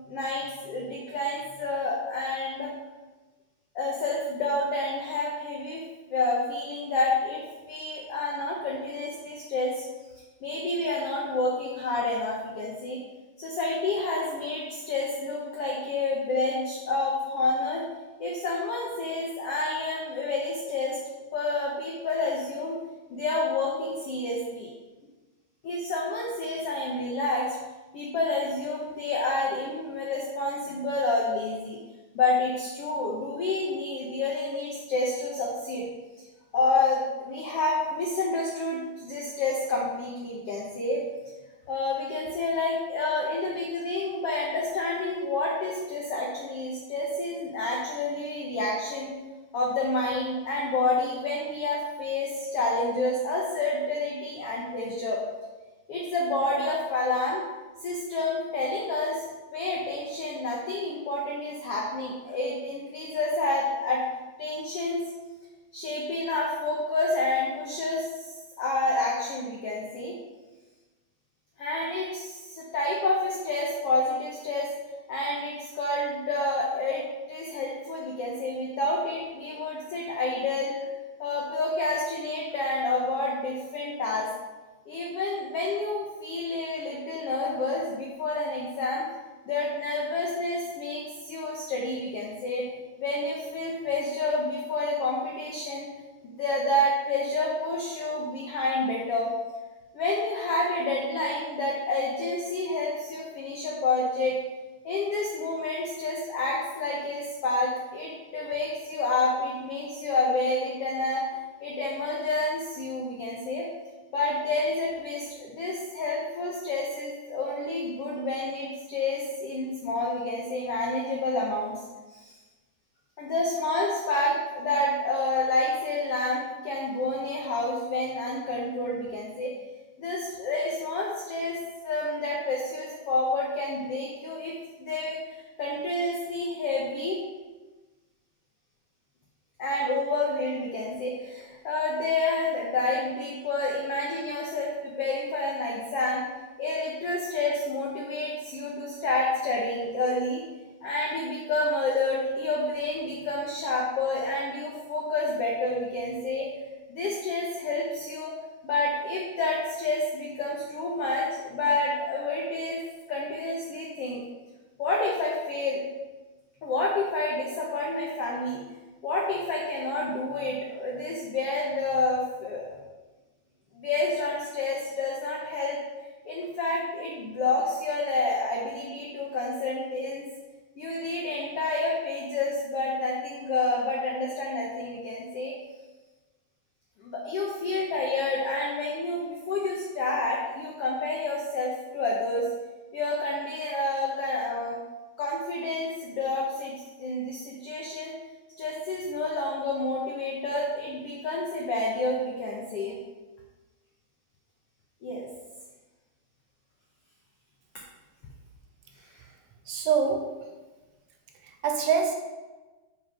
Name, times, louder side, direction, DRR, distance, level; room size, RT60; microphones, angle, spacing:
voice 1, 0.1-2.7 3.7-5.8 6.1-9.8 10.4-13.0 13.4-17.8 18.2-21.0 21.3-22.8 23.1-24.7 25.6-27.6 27.9-31.8 32.1-35.9 36.5-41.0 41.7-49.1 49.5-55.2 55.9-57.4 57.8-64.0 64.4-65.0 65.7-68.0 68.6-70.1 71.6-74.7 75.1-80.9 81.2-84.3 84.9-89.0 89.5-92.7 93.0-95.9 96.4-99.3 99.9-104.4 104.8-113.7 114.1-121.8 122.1-122.4 123.2-129.5 130.0-131.6 131.8-134.5 134.8-135.2 135.6-137.2 139.6-146.2 146.6-150.4 150.8-156.5 156.9-158.3 158.6-162.8 163.1-164.2 164.8-165.8 166.6-168.8 169.0-172.8 173.7-175.8 176.2-180.3 180.8-185.5 187.0-192.5 192.9-194.8 195.2-196.7 197.0-198.1 198.6-203.0 205.0-205.3, left 2 dB, 85° left, -2 dB, 1.3 m, -29 dB
voice 2, 209.7-210.5 211.4-212.2, right 6 dB, 80° right, 2 dB, 2.4 m, -26 dB
7.3 x 5.1 x 5.1 m, 1.2 s
omnidirectional pair, 4.1 m